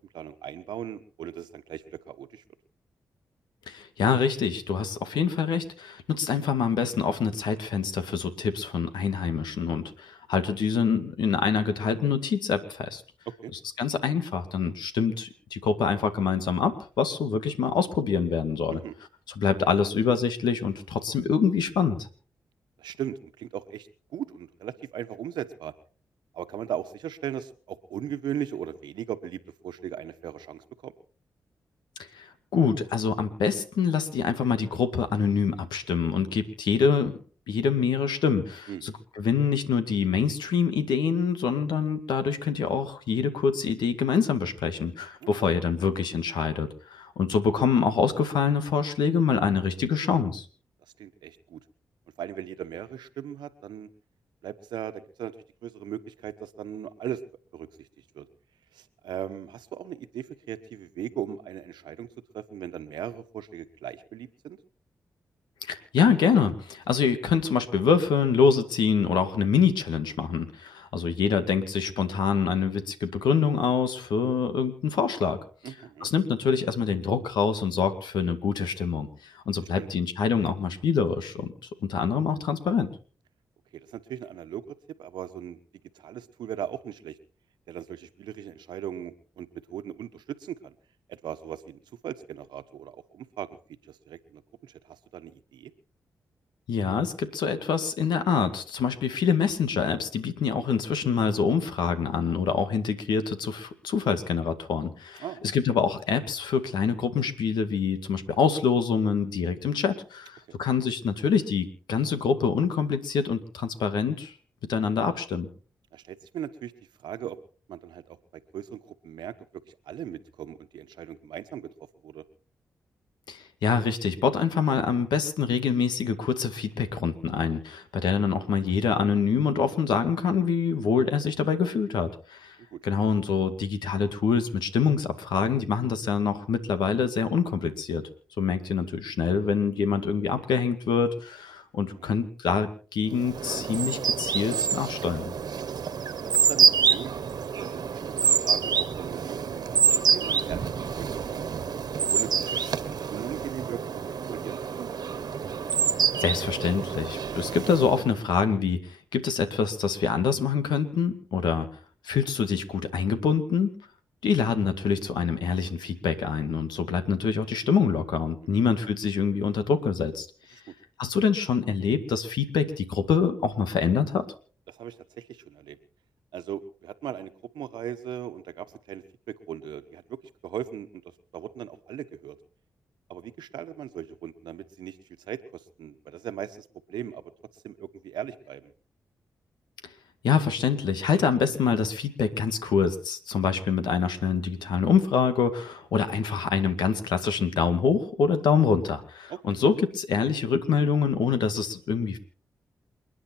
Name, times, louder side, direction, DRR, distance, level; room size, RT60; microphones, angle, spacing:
voice 1, 0.1-2.4 13.3-13.5 18.7-18.9 22.8-25.7 26.3-30.9 38.7-38.8 45.2-45.4 51.0-51.6 52.2-53.9 54.4-55.3 55.6-57.2 57.5-57.9 58.1-58.3 58.7-62.1 62.3-64.6 75.6-76.1 79.6-79.9 83.7-85.6 85.9-87.2 87.7-90.7 91.1-93.6 93.8-95.7 105.2-105.4 115.9-116.7 117.0-117.4 117.7-119.3 119.6-121.7 122.0-122.2 132.7-132.8 141.9-142.1 146.2-147.1 147.4-148.2 148.4-151.4 152.1-152.6 153.1-154.9 168.5-168.6 170.5-170.7 174.7-175.8 176.3-181.0 181.3-182.4 183.1-185.0 185.3-187.2 187.6-188.7 199.3-199.6, right 10 dB, 85° right, 11 dB, 1.2 m, -38 dB
voice 2, 3.7-13.0 13.8-18.8 19.4-22.1 32.1-37.2 37.5-50.5 65.6-75.4 76.0-81.5 81.8-82.9 96.7-105.2 105.5-114.3 114.7-115.5 123.3-132.6 132.8-138.0 138.4-145.3 156.2-161.7 162.0-163.7 164.2-170.3 171.0-174.3 190.2-202.2, left 6 dB, 80° left, 9 dB, 2.1 m, -25 dB
sound 1, 143.2-158.2, right 7 dB, 65° right, 1.5 m, -26 dB
28.5 x 9.8 x 4.5 m, 0.42 s
supercardioid pair, 40°, 7 cm